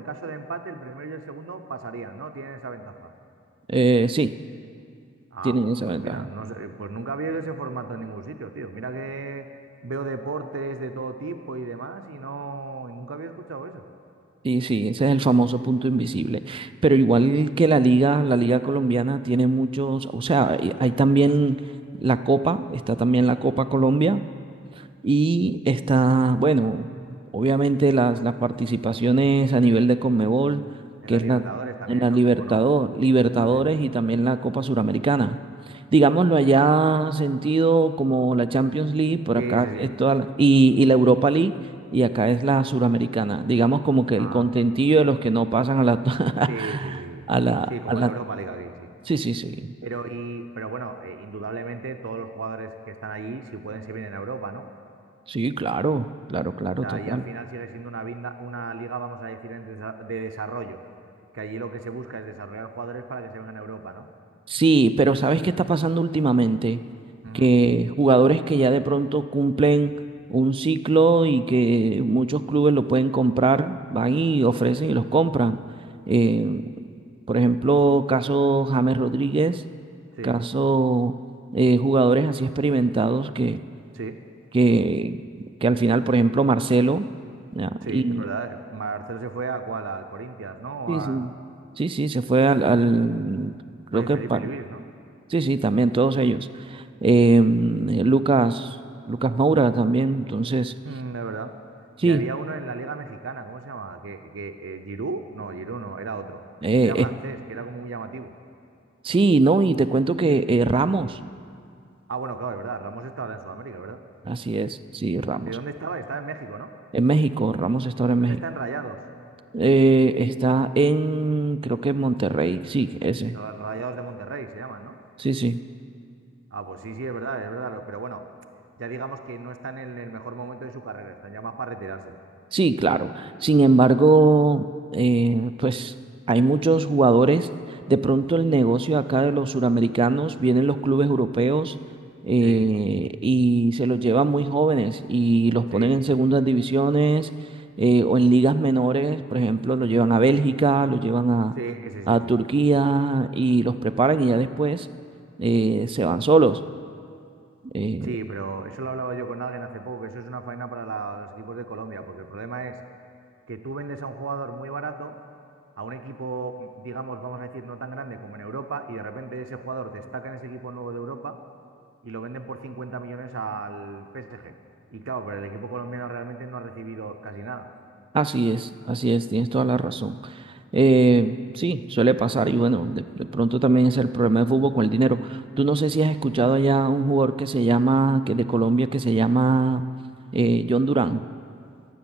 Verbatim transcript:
En caso de empate, el primero y el segundo pasarían, ¿no? Tienen esa ventaja. Eh, sí, ah, tienen esa ventaja. Mira, no sé, pues nunca había ese formato en ningún sitio, tío. Mira que veo deportes de todo tipo y demás y no nunca había escuchado eso. Y sí, ese es el famoso punto invisible. Pero igual que la liga, la liga colombiana tiene muchos, o sea, hay también la Copa, está también la Copa Colombia y está, bueno, obviamente las, las participaciones a nivel de Conmebol, que es la, en la Libertador, Libertadores y también la Copa Suramericana. Digámoslo allá sentido como la Champions League, por acá es toda la- y, y la Europa League, y acá es la Suramericana. Digamos como que el Ah, contentillo de los que no pasan a la, sí, sí, a sí. la, Sí, a como la la, Europa League aquí, sí. sí, sí, sí. Pero, y, pero bueno, eh, indudablemente todos los jugadores que están allí, si pueden, se vienen a Europa, ¿no? Sí, claro, claro, O claro, sea, y al total. final sigue siendo una, vinda- una liga, vamos a decir, en desa- de desarrollo. Que allí lo que se busca es desarrollar jugadores para que se vengan a Europa, ¿no? Sí, pero ¿sabes qué está pasando últimamente? Mm. Que jugadores que ya de pronto cumplen un ciclo y que muchos clubes lo pueden comprar, van y ofrecen y los compran. Eh, por ejemplo, caso James Rodríguez, Sí, caso eh, jugadores así experimentados que, sí, que, que al final, por ejemplo, Marcelo, ¿ya? sí, es Y verdad. Marcelo se fue a cuál, al Corinthians, ¿no? O sí, sí, a sí, sí, se fue al, al creo Luis que Felipe pa- Luis, ¿no? sí, sí, también todos ellos. Em, eh, Lucas, Lucas Moura también, entonces, Mm, es verdad. Y había sí, uno en la Liga Mexicana, ¿cómo se llamaba? Que, que, eh, Giroud, no, Giroud no, era otro. eh, Era eh, francés, que era como muy llamativo. sí, no, y te cuento que eh, Ramos, Ah, bueno, claro, es verdad. Ramos estaba en Sudamérica, ¿verdad? así es, sí, ¿De Ramos. dónde estaba? Estaba en México, ¿no? En México, Ramos está ahora en ¿Dónde México. están Rayados? Eh, está en, creo que en Monterrey, sí, ese, Los Rayados de Monterrey se llaman, ¿no? sí, sí. Ah, pues sí, sí, es verdad, es verdad. Pero bueno, ya digamos que no están en el mejor momento de su carrera, están ya más para retirarse. Sí, claro. Sin embargo, eh, pues hay muchos jugadores. De pronto el negocio acá de los suramericanos, vienen los clubes europeos Sí, eh, y se los llevan muy jóvenes y los ponen en sí, segundas divisiones eh, o en ligas menores. Por ejemplo, los llevan a Bélgica, los llevan a, sí, sí, sí. a Turquía y los preparan y ya después eh, se van solos. Eh, Sí, pero eso lo hablaba yo con alguien hace poco, que eso es una faena para la- los equipos de Colombia, porque el problema es que tú vendes a un jugador muy barato a un equipo, digamos, vamos a decir, no tan grande como en Europa, y de repente ese jugador destaca en ese equipo nuevo de Europa y lo venden por cincuenta millones al P S G. Y claro, pero el equipo colombiano realmente no ha recibido casi nada. Así es, así es, tienes toda la razón. Eh, sí, suele pasar y bueno, de, de pronto también es el problema del fútbol con el dinero. Tú no sé si has escuchado allá un jugador que se llama, que de Colombia, que se llama eh, John Durán.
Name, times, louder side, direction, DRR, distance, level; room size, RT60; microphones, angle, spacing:
voice 1, 0.0-3.1 5.3-9.5 9.8-13.8 31.0-32.6 33.4-33.6 39.4-39.9 44.2-44.5 46.5-47.2 47.7-48.9 49.8-54.7 56.8-60.8 61.3-64.1 67.2-67.5 80.1-80.4 83.9-84.2 87.8-91.3 93.9-94.9 100.8-101.5 102.0-106.4 106.8-108.3 112.1-114.0 115.4-116.7 118.1-119.0 123.3-125.0 126.5-128.2 128.8-132.1 142.4-142.6 145.7-145.9 151.6-152.3 158.0-162.8 163.5-165.2 165.8-171.4 172.0-174.5 174.9-177.7, right 4 dB, 80° right, 8 dB, 0.6 m, -34 dB
voice 2, 3.7-4.3 5.4-6.2 14.4-21.6 22.0-24.2 25.0-26.9 27.3-30.6 31.1-31.4 31.9-35.4 35.9-41.5 41.9-47.0 47.3-48.1 49.1-49.7 55.3-57.2 64.5-66.8 67.3-69.9 70.3-75.6 76.1-76.6 77.3-79.6 80.2-81.1 81.5-83.6 84.5-85.2 85.6-87.1 87.5-88.2 90.9-91.3 91.8-93.5 93.9-94.5 95.3-98.7 99.1-100.7 102.0-102.2 106.6-107.1 109.0-111.2 114.3-115.5 116.9-118.4 119.5-123.4 125.2-125.6 132.5-134.7 134.9-135.9 136.3-141.7 142.2-147.3 147.8-151.5 152.1-154.9 155.4-156.6 157.7-158.1 178.1-180.3 180.7-189.8 190.3-191.2, right 3 dB, 25° right, 14 dB, 0.3 m, -21 dB
16.5 x 7.8 x 7.1 m, 2.3 s
head